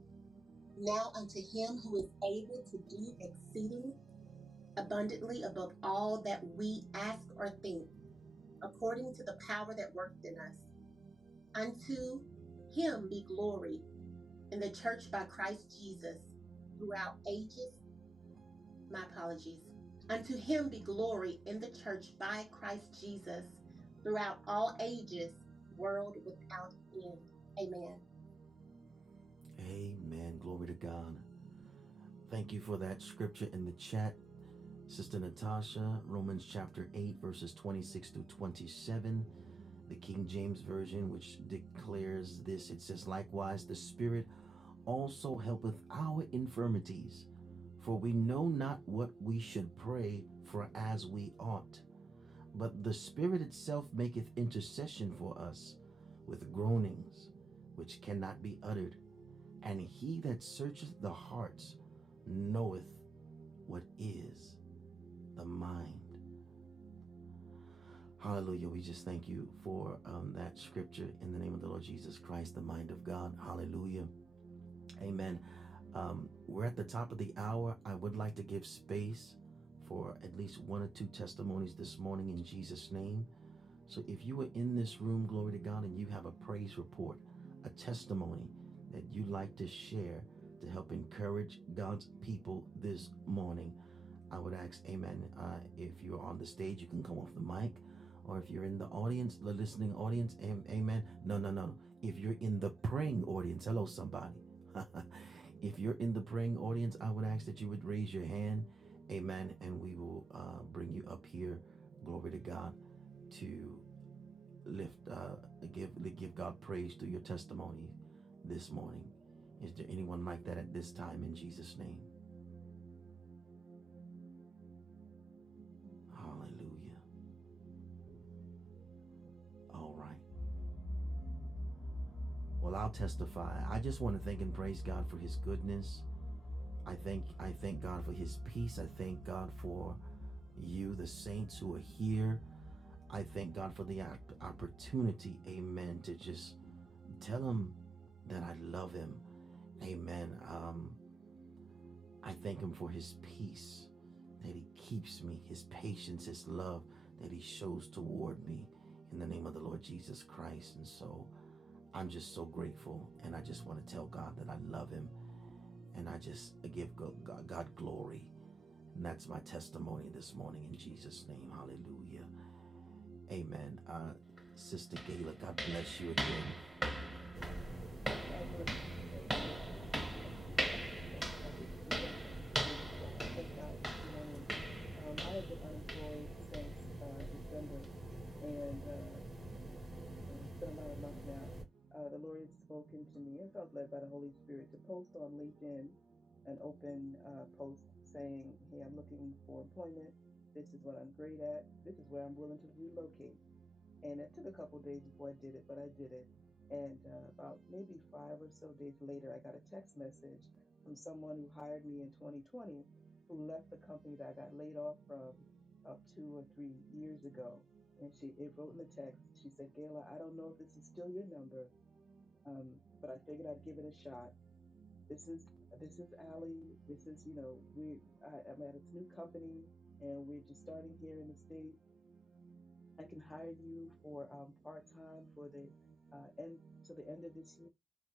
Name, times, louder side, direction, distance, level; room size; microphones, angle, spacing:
voice 1, 0.8-3.9 4.8-7.8 8.8-10.5 11.5-12.2 12.7-13.8 14.5-16.2 16.8-17.7 18.9-19.6 20.1-23.5 24.0-25.3 25.7-26.2 26.5-27.3 27.6-28.0, right 2 dB, 30° right, 0.9 m, -40 dB
voice 2, 29.6-31.1 32.3-34.1 34.9-36.7 36.9-38.0 38.4-39.2 40.1-41.3 41.9-44.2 44.9-47.0 47.9-50.2 50.5-51.6 52.5-54.1 54.4-55.7 56.3-57.0 58.1-58.9 59.6-61.7 62.3-62.8 63.7-64.3 65.4-65.9 68.2-70.7 70.9-74.1 75.0-75.4 75.9-79.3 79.9-83.2 84.1-86.2 86.5-87.1 87.8-88.5 89.1-90.2 90.7-91.5 91.8-92.0 92.3-93.7 94.3-97.7 98.3-101.7 102.0-104.3 104.7-104.8 105.1-105.2 105.6-108.6 109.1-111.6 112.1-112.7 113.3-113.7 114.7-115.4 115.8-117.9 118.4-118.9 119.6-121.9 126.2-126.4 129.7-130.1 132.6-136.0 136.9-139.9 140.6-142.4 143.1-144.2 144.4-144.5 144.8-146.5 147.2-147.7 148.3-149.1 149.8-150.8 152.2-153.1 153.4-153.8 154.9-156.8 157.3-158.6 159.1-161.2 161.9-165.1 166.0-166.5 166.8-167.1 167.5-168.2 169.0-170.6 171.1-171.2 171.5-171.8 172.1-172.2 173.3-174.1 174.6-176.5, right 4 dB, 85° right, 0.4 m, -41 dB
sound 1, 130.3-144.9, left 1 dB, 65° left, 0.7 m, -44 dB
sound 2, 174.4-174.5 175.0-185.6 185.9-186.2 186.5-186.7 187.2-187.3 187.8-187.9, right 1 dB, 15° right, 1.1 m, -42 dB
sound 3, 177.3-191.6, right 1 dB, 70° right, 1.1 m, -47 dB
voice 3, 178.3-179.9 180.2-182.1 182.6-184.5 184.9-186.7 187.0-187.9 188.4-189.3 190.3-191.5 191.9-195.9 196.4-197.8 198.1-200.1 200.5-203.4 204.0-206.3 206.7-210.4 210.9-212.9 213.3-215.4 215.8-217.6 218.0-221.7 222.4-224.3 225.1-225.4 225.7-229.7 230.0-231.7 233.0-235.7 236.1-237.7, left 1 dB, 10° left, 0.4 m, -49 dB
3.0 x 2.3 x 2.8 m
wide cardioid pair, 160°, 0 cm